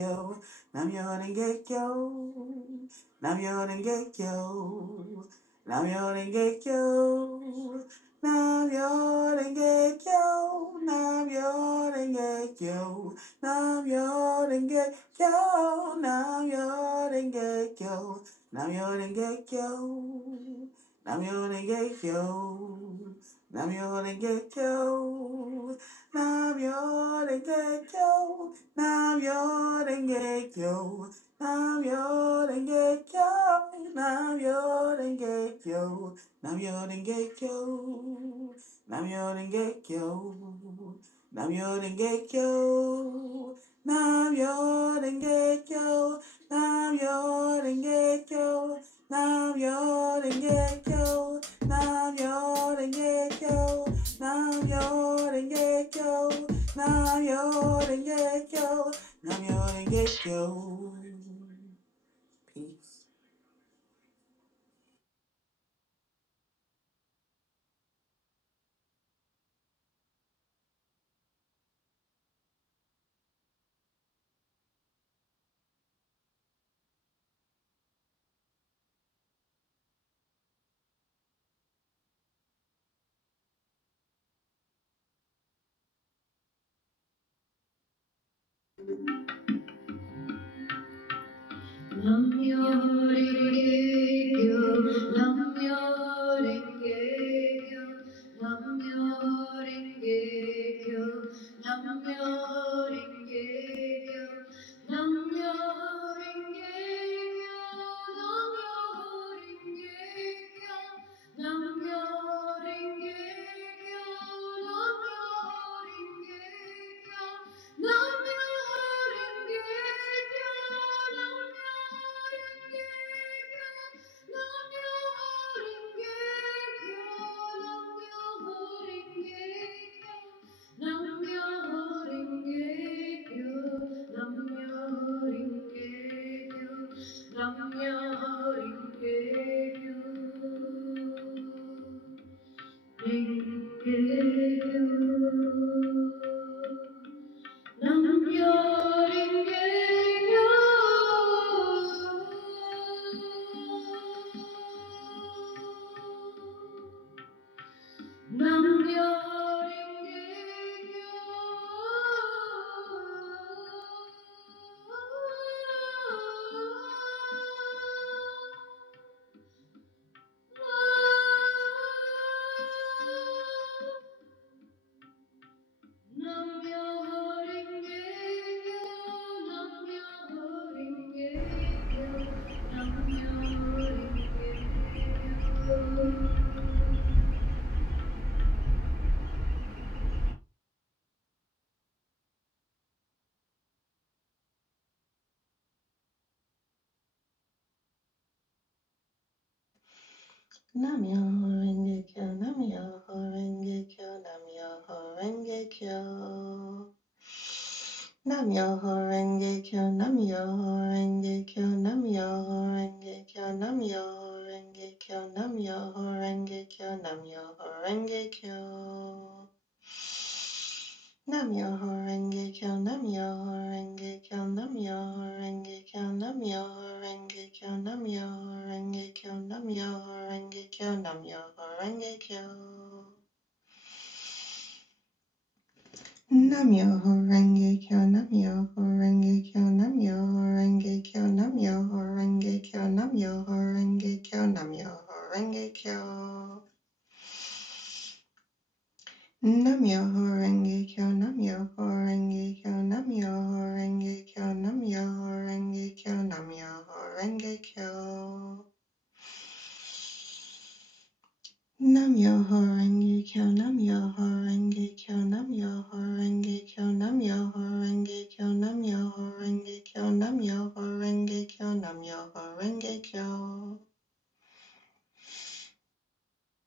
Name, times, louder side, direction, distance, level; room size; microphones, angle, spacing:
voice 1, 0.0-2.9 3.2-5.2 5.7-7.8 8.2-18.2 18.5-20.7 21.1-23.2 23.5-28.5 28.8-31.1 31.4-36.1 36.4-38.5 38.9-41.0 41.3-43.5 43.8-48.8 49.1-51.4 51.7-61.7 62.6-62.7, left 1 dB, 15° right, 0.5 m, -29 dB
sound 1, 50.3-51.2 51.4-51.9 52.2-52.3 52.5-52.7 52.9-53.0 53.3-54.2 54.5-54.9 55.2-55.3 55.5-55.6 55.9-56.0 56.3-57.1 57.5-57.9 58.2-58.3 58.5-58.6 58.9-59.0 59.3-60.3, equal, 70° right, 0.9 m, -30 dB
voice 2, 88.8-169.2 170.1-170.2 170.5-174.6 174.9-175.1 175.4-175.5 176.1-188.6 188.8-189.5, left 2 dB, 75° left, 0.5 m, -32 dB
Bird vocalization bird call bird song, 181.3-190.3, equal, 50° right, 1.3 m, -29 dB
voice 3, 199.9-200.4 200.7-206.9 207.2-219.5 219.8-233.1 233.7-234.8 235.9-246.6 247.1-248.2 249.1-258.6 259.2-261.0 261.8-273.8 274.5-274.8 275.2-275.7, equal, 20° left, 1.0 m, -30 dB
3.9 x 2.5 x 2.7 m
head